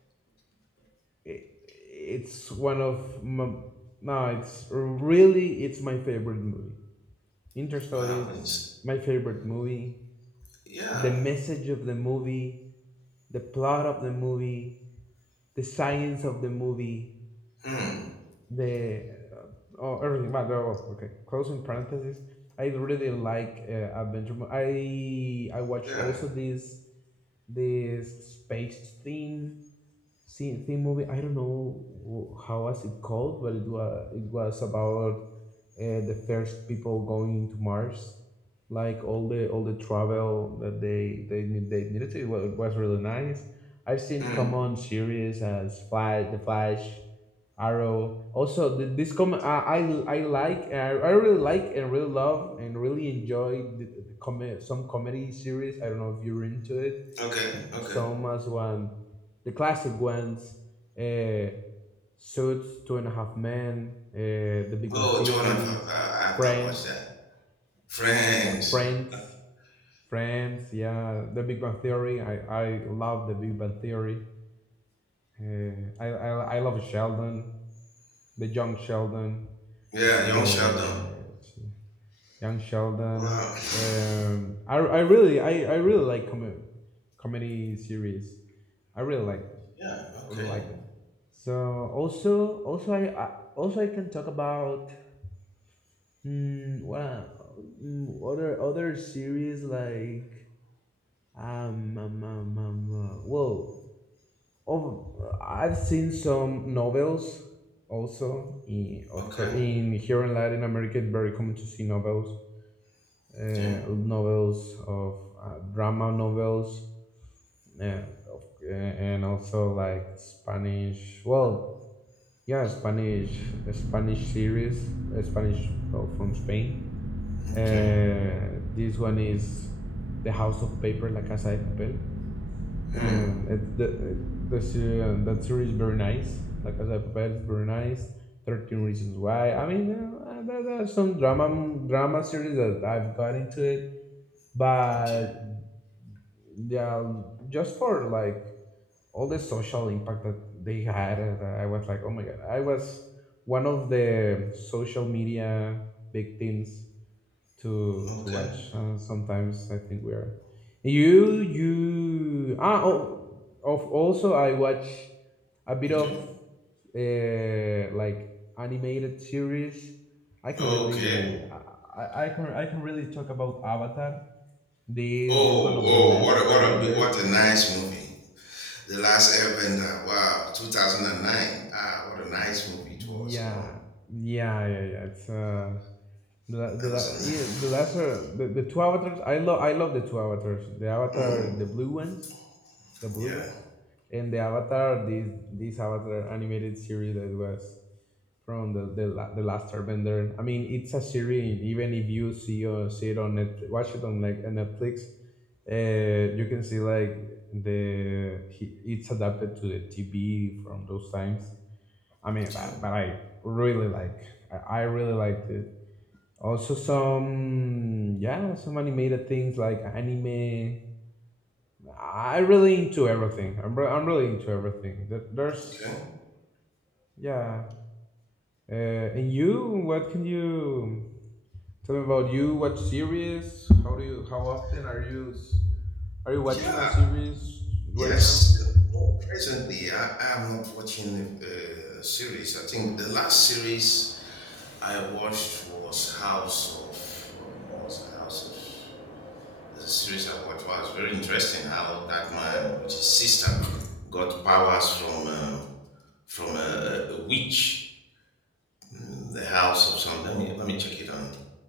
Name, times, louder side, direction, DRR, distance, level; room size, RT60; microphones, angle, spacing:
voice 1, 1.8-3.6 4.0-6.7 7.6-8.5 8.8-9.9 10.9-12.6 13.3-14.7 15.6-17.1 18.5-19.5 19.8-22.2 22.6-26.7 27.5-28.8 29.0-29.6 30.3-35.2 35.8-38.1 38.7-43.4 43.9-47.0 47.6-57.0 57.8-58.9 59.5-60.5 61.0-61.6 62.2-65.8 66.4-66.8 68.4-69.1 70.1-74.2 75.4-77.5 78.4-79.4 80.2-81.7 82.4-83.4 83.7-86.6 87.2-88.3 89.0-89.4 90.3-90.8 91.3-95.0 96.2-100.3 101.3-103.7 104.7-107.4 107.9-112.3 113.3-116.8 117.7-121.7 122.5-126.8 127.5-129.7 130.2-132.0 132.9-138.1 138.5-143.8 144.5-145.6 146.0-146.1 146.5-148.4 149.1-153.0 153.5-155.8 156.1-156.8 157.6-160.3 160.8-163.2 163.6-165.1 165.7-166.2 166.9-168.3 168.6-169.9 170.4-171.6 171.9-174.2 174.9-177.0 182.8-183.8 184.1-185.8 186.5-192.3 193.0-193.5 194.1-197.7 198.5-205.1 205.7-211.4 212.2-213.2 213.4-215.7 216.4-220.8 221.8-226.0 227.2-227.7 228.7-231.0 231.9-235.7 236.3-238.5 238.8-239.2, equal, 5° left, 5 dB, 0.4 m, -28 dB
voice 2, 7.9-8.6 10.7-11.1 17.6-18.1 25.9-26.1 44.2-44.4 57.2-58.0 64.9-67.0 67.9-68.8 79.9-81.0 83.1-84.3 89.8-90.6 109.2-109.5 113.5-113.8 127.5-127.9 132.9-133.3 158.1-158.5 166.0-166.1 170.6-171.3 175.3-178.1 178.4-183.7 186.8-187.8 191.1-191.4 192.9-193.5 212.5-212.7 225.8-225.9 236.5-236.9 237.9-238.6 238.9-248.9 249.7-255.6 256.3-257.8 258.9-261.4, left 1 dB, 50° left, -1 dB, 3.0 m, -27 dB
sound 1, 123.1-136.8, equal, 60° right, 0.9 m, -33 dB
sound 2, 242.7-253.5, equal, 30° left, 2.6 m, -42 dB
15.0 x 6.3 x 5.9 m, 0.99 s
head